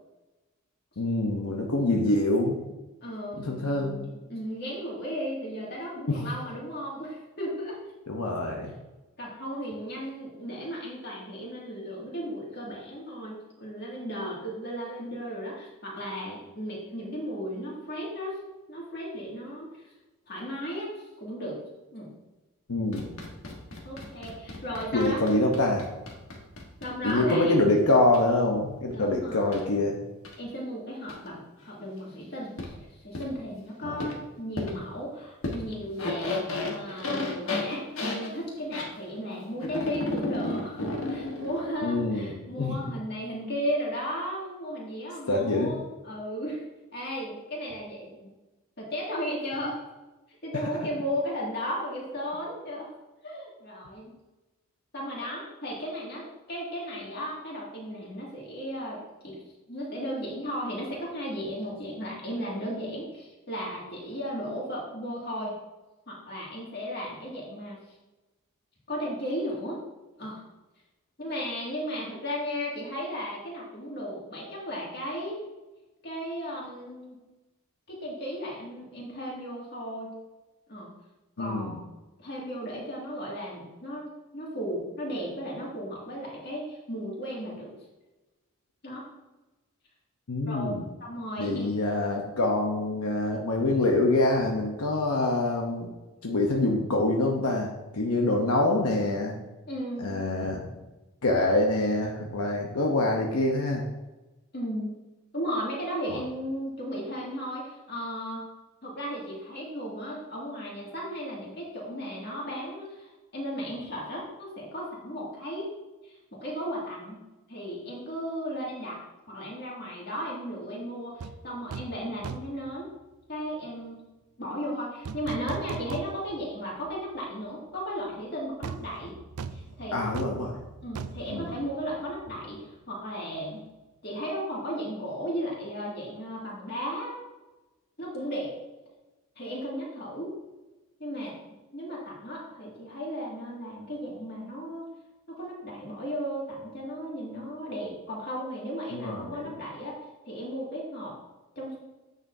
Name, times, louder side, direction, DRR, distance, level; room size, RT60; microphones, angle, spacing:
voice 1, 1.0-2.6 3.4-4.1 6.1-6.2 8.1-8.7 22.7-23.1 24.9-25.8 27.0-30.0 33.8-34.0 41.8-42.8 45.3-45.7 81.4-81.8 90.3-90.9 91.4-95.9 96.2-99.4 100.0-100.7 101.2-103.9 106.1-106.2 129.9-130.6 131.3-131.5 148.9-149.3, left 2 dB, 85° left, 0 dB, 0.9 m, -25 dB
voice 2, 3.0-7.8 9.2-18.4 18.7-19.9 20.3-21.6 21.9-22.1 23.8-25.4 26.8-27.8 28.9-29.7 30.4-40.8 41.1-46.6 46.9-48.3 48.8-49.8 50.4-52.9 53.2-54.1 54.9-65.6 66.1-67.8 68.9-69.8 70.2-70.4 71.2-75.4 76.0-77.2 77.9-80.1 80.7-80.9 81.4-81.8 82.2-84.0 84.3-87.7 88.8-89.0 90.4-90.7 91.0-91.8 99.7-100.3 104.5-105.0 105.3-108.5 108.8-115.7 116.0-117.2 117.5-119.0 119.3-122.9 123.3-124.0 124.4-129.1 129.5-130.0 130.8-133.6 134.0-137.2 138.0-138.5 139.4-140.3 141.0-141.4 141.7-144.9 145.3-149.9 150.3-151.2 151.6-151.8, equal, 45° left, -4 dB, 2.3 m, -35 dB
sound 1, 22.9-27.3 28.1-28.2 29.5-29.6 30.2-30.3 31.1-31.2 32.6-32.7 33.1-33.3 34.0-34.1 34.6-34.7 35.4-35.6 35.8-38.9 39.6-41.7, left 2 dB, 70° left, 1.5 m, -32 dB
sound 2, 121.2-121.4 121.7-122.0 122.2-122.7 125.1-126.5 126.9-127.0 128.6-132.3 132.5-132.7, right 5 dB, 90° right, 0.4 m, -38 dB
9.2 x 6.7 x 2.7 m, 1.1 s
head